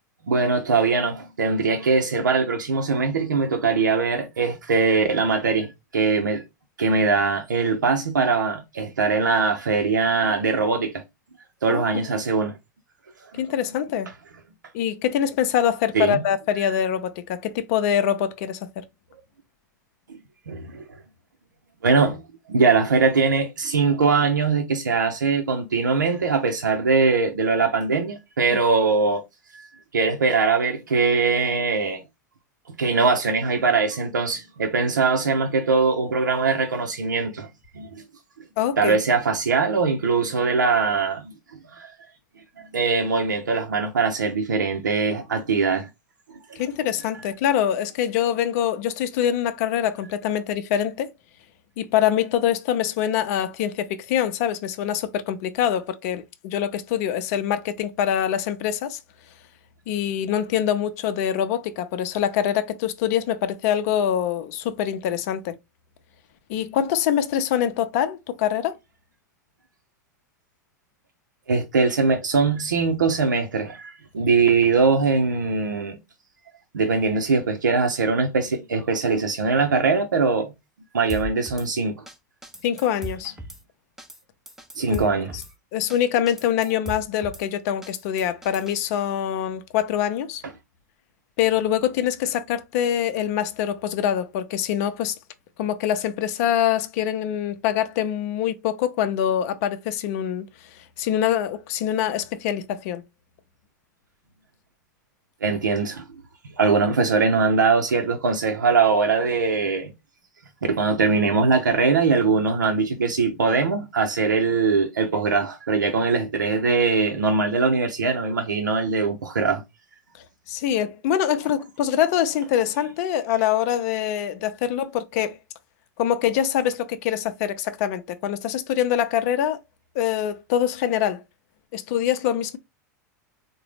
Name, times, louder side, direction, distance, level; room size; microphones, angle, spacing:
voice 1, 0.3-6.4 6.8-11.0 11.6-12.6 13.2-13.3 15.9-16.2 20.1-20.2 20.5-20.8 21.8-22.2 22.5-29.2 29.5-29.6 29.9-32.0 32.8-37.5 37.7-38.0 38.8-41.3 41.7-41.9 42.6-45.9 46.5-46.6 71.5-76.0 76.7-80.5 80.9-82.0 84.7-85.3 105.4-106.0 106.6-109.9 110.7-119.6, right 4 dB, 85° right, 0.6 m, -21 dB
voice 2, 13.4-14.1 14.7-18.8 38.6-39.0 46.6-51.1 51.8-59.0 59.9-65.6 66.5-68.8 82.6-83.3 84.9-85.0 85.3-85.4 85.7-90.4 91.4-95.2 95.6-103.0 120.5-125.4 126.0-129.6 129.9-131.2 131.7-132.6, left 10 dB, 55° left, 0.6 m, -24 dB
Drum kit / Snare drum, 81.1-81.7 82.1-82.2 82.4-83.6 84.0-84.2 84.5-85.5 85.9-86.0 86.3-87.4 87.8-88.7, right 1 dB, 5° right, 0.6 m, -37 dB
3.8 x 2.2 x 3.2 m
hypercardioid pair, 95°, 10 cm